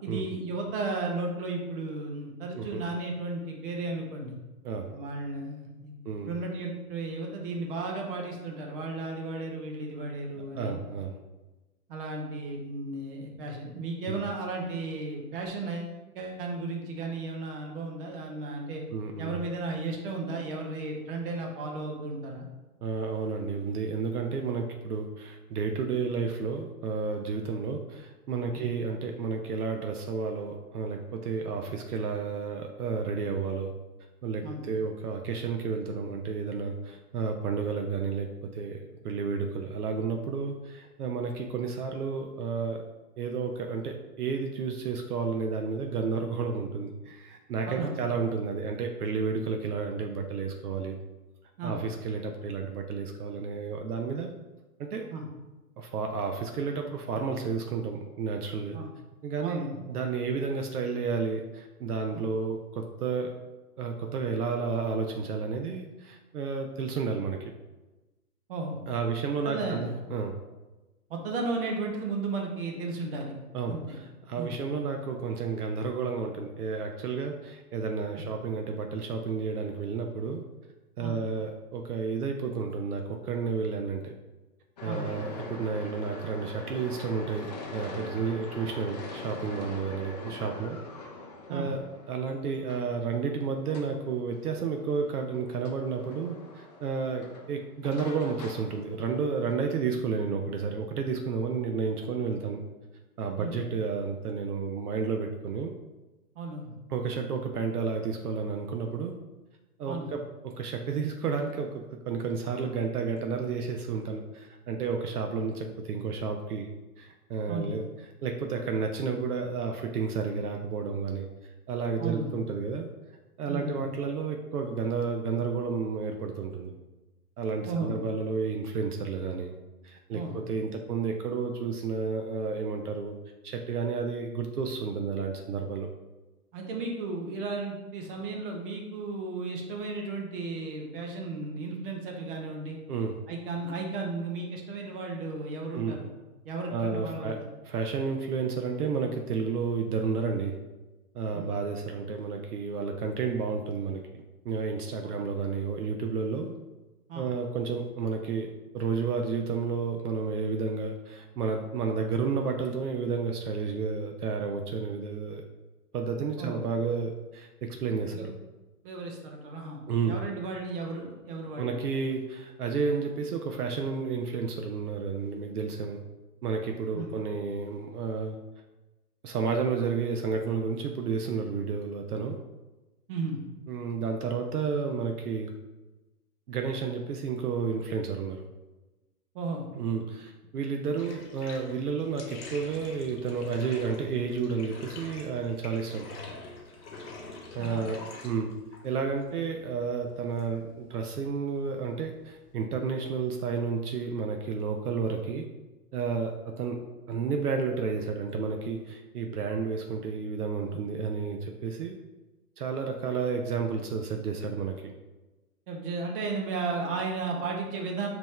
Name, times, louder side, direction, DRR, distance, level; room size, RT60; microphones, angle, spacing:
voice 1, 0.0-4.3 4.9-10.8 11.9-18.8 19.2-22.5 28.6-28.7 34.4-34.6 47.7-48.1 51.6-51.8 55.1-55.2 58.7-58.9 59.4-59.8 62.1-62.3 68.5-68.8 69.4-70.0 71.1-73.3 73.7-74.0 74.4-74.5 81.0-81.2 84.8-85.1 91.5-91.7 103.4-103.6 106.3-106.7 109.8-110.1 117.5-117.7 122.0-122.3 123.5-123.9 127.7-128.0 130.1-130.4 136.5-142.8 143.3-146.1 146.4-147.5 151.3-151.5 155.0-155.1 157.1-157.3 166.4-166.6 168.1-168.3 168.8-171.7 176.9-177.1 183.1-183.4 189.3-189.7 197.6-197.8 215.7-218.1, right 3 dB, 35° right, 0 dB, 0.9 m, -34 dB
voice 2, 10.5-11.2 14.1-14.2 18.9-19.4 22.8-33.7 34.2-42.8 43.2-51.0 51.6-54.3 54.8-55.1 55.8-58.8 59.2-63.3 63.8-67.5 68.9-70.4 73.5-80.4 81.0-84.1 84.8-90.8 91.5-102.6 103.2-105.7 106.9-109.2 109.8-116.7 117.0-117.8 118.2-121.3 121.7-122.9 123.4-126.7 127.4-129.5 129.8-133.2 133.4-135.9 142.9-143.2 145.7-146.0 146.7-147.4 147.6-150.6 151.1-156.5 157.2-165.4 165.9-168.3 169.9-170.2 171.6-176.0 176.4-178.4 179.2-182.4 183.7-185.5 186.5-188.5 189.8-196.1 197.5-198.5 198.8-205.5 205.9-206.8 207.1-212.0 212.6-214.9, right 5 dB, 70° right, 4 dB, 0.7 m, -31 dB
sound 1, 84.8-99.5, left 2 dB, 30° left, 0.5 m, -43 dB
Bathtub (filling or washing), 190.9-202.6, left 3 dB, 45° left, 1.2 m, -46 dB
5.4 x 3.0 x 3.1 m, 1.1 s
hypercardioid pair, 145°, 47 cm